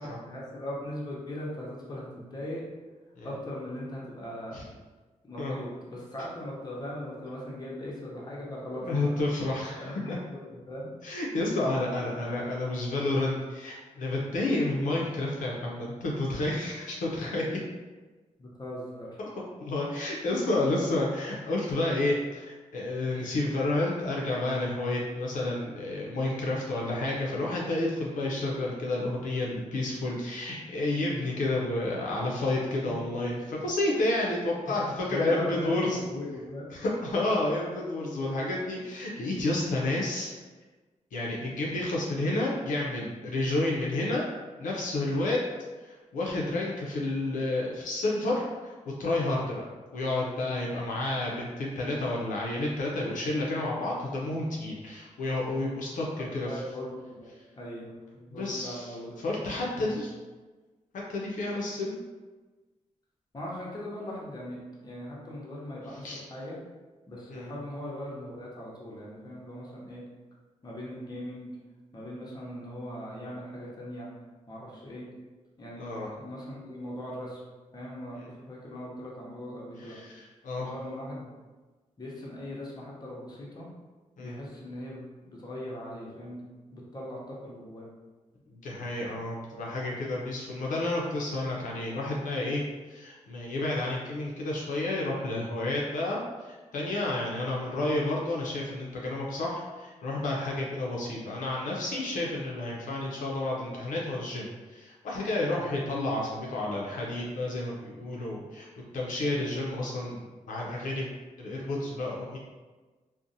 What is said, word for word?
طبعًا. حاسس اللي هو بنسبة كبيرة أنت هتدخل هتتضايق إمم. أكتر من إن أنت هتبقى مضغوط، بس ساعات لمّا بتبقى فاهم لمّا بتبقى مثلًا جايب ace والّا حاجة فخلاص اللي هو تفرح. فاهم؟ يا اسطى أنا أنا أنا أنا مش valorant أنا باتضايق من Minecraft يا محمد، أنت متخيل أنت متخيل؟ بتهزر. والله يا اسطى لسه قُلت بقى إيه، آآ نسيب valorant أرجع بقى لهواية مثلًا آآ Minecraft والّا حاجة، فالواحد بقى يدخل بقى يشغّل كده الأغنية الpeaceful آآ يبني كده ب على fight كده online فبسيطة يعني اتوقعت فاكر أيام بيعمل bed حاجات wars عبيطة فاهم؟ آه أيام bed wars والحاجات دي، لقيت يا اسطى ناس يعني الgame بيخلص من هنا يعمل rejoin من هنا، نفس الواد واخد rank في ال في الserver وtry hard بقى، ويقعد بقى يبقى معاه بنتين تلاتة والّا عيّلين تلاتة يبقوا شلة كده مع بعض ودمهم تقيل، وي ويبقوا stuck كده بقى ف يخش أيوه، يخش بقى بس، يموّت فقُلت حتى دي حتى دي فيها ناس sim. ما هو عشان كده بقى الواحد يعني يعني حتى من غير ما يبقى حاسب حاجة، بس إمم. بيحاول إن هو يغيّر الهوايات على طول، يعني فاهم اللي هو مثلًا إيه، ما بين الجيمنج، ما بين مثلا ان هو يعمل حاجة تانية معرفش ايه، يعني آه. مثلا زي موضوع الرسم فاهم، انا إمم. كنت فاكر ان انا قلت لك على الموضوع ده قبل كده، اللي آه. هو لما الواحد بيرسم اي رسمة حتى لو بسيطة إمم. بيحس ان هي بت- بتغير عليه فاهم، بت- بتطلع الطاقة اللي جواه. دي حقيقة آه، بتبقى حاجة كده peaceful ما ده اللي أنا كنت لسه هاقول لك عليه، الواحد بقى إيه، ما يبعد عن الجيمنج كده شوية يروح لهوايات بقى تانية، يعني أنا من رأيي برضو أنا شايف إن أنت كلامك صح، نروح بقى لحاجة كده بسيطة، أنا عن نفسي شايف إن اللي هينفعني إن شاء الله بعد الامتحانات هو الجيم، واحد كده يروح يطلع عصبيته على الحديد بقى زي ما بيقولوا، والتمشية للجيم أصلا مع الأغاني الإيربودز لا رهيب.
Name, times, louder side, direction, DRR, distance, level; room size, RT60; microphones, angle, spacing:
voice 1, 0.2-2.6 3.2-4.7 5.2-9.3 9.8-10.9 18.4-19.1 34.6-34.7 35.1-36.7 56.1-57.3 57.5-59.4 59.8-60.0 63.3-66.6 67.1-70.0 70.6-71.5 71.9-74.1 74.5-75.1 75.6-77.4 77.7-80.0 80.6-81.3 82.0-83.7 84.2-86.4 86.7-87.9, left 1 dB, 30° left, -5 dB, 0.7 m, -39 dB
voice 2, 8.8-10.2 11.0-17.6 19.2-19.3 19.6-36.0 36.7-40.3 41.1-44.2 44.6-45.4 45.8-48.7 49.0-49.6 49.9-56.6 58.3-58.9 59.2-60.1 61.1-62.0 66.0-66.2 67.3-67.5 75.8-76.1 78.2-78.3 79.8-80.7 84.2-84.3 88.5-108.7 108.9-110.2 110.5-111.1 111.4-112.4, left 2 dB, 80° left, -3 dB, 0.5 m, -30 dB
2.5 x 2.1 x 2.6 m, 1.3 s
cardioid pair, 85°, 13 cm